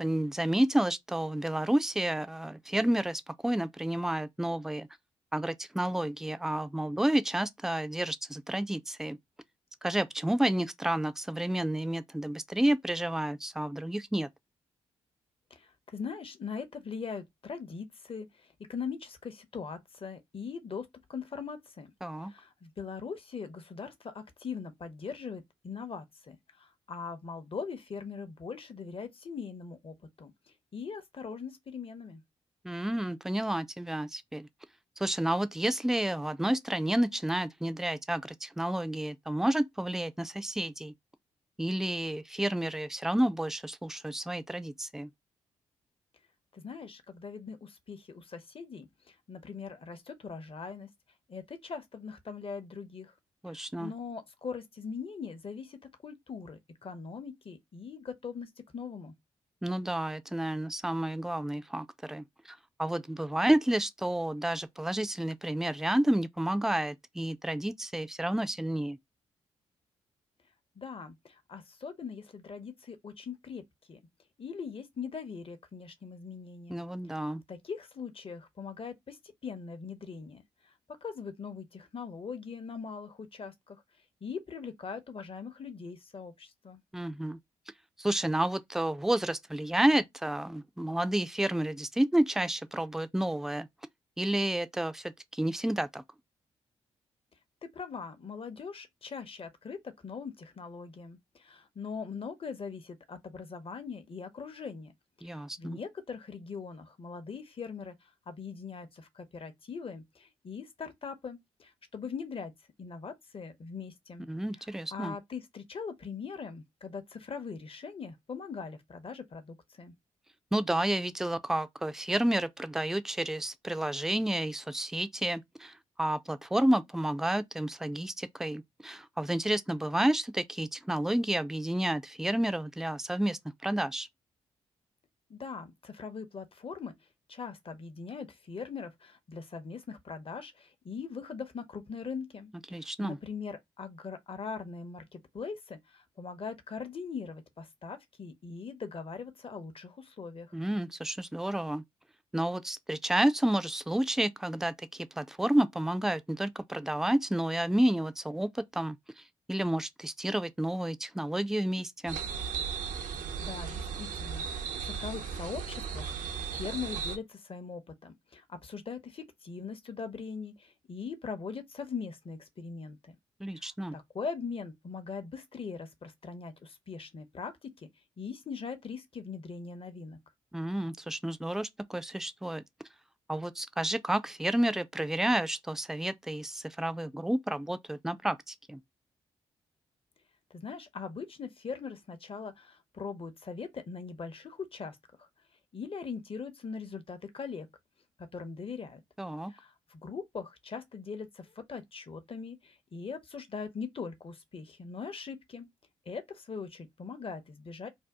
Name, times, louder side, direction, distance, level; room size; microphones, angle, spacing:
voice 1, 0.0-4.9 5.3-9.2 9.8-14.3 22.0-22.3 32.6-34.5 35.0-40.9 41.6-45.1 53.4-53.9 59.6-69.0 76.7-77.4 86.9-87.4 88.0-93.7 94.2-96.0 105.2-105.8 114.3-115.2 120.5-125.7 126.0-134.1 142.7-143.2 150.5-151.8 152.3-159.0 159.5-162.2 173.4-174.0 180.5-182.6 183.3-188.8 199.2-199.5, right 1 dB, 5° right, 0.4 m, -30 dB
voice 2, 15.5-21.9 22.2-30.3 30.7-32.2 46.5-50.9 51.3-53.1 53.4-59.1 70.8-73.6 73.9-74.0 74.4-76.8 77.5-79.2 79.4-80.7 81.0-83.8 84.2-86.8 97.6-104.9 105.2-107.9 108.3-112.5 112.8-114.2 114.9-119.9 135.3-136.9 137.3-150.6 163.4-173.2 173.5-177.7 178.2-180.2 190.5-195.3 195.7-197.7 198.2-199.0 199.5-205.7 206.1-207.9, left 5 dB, 40° left, 0.8 m, -41 dB
sound 1, 162.1-167.2, right 6 dB, 70° right, 0.6 m, -36 dB
2.7 x 2.3 x 3.4 m
hypercardioid pair, 40°, 14 cm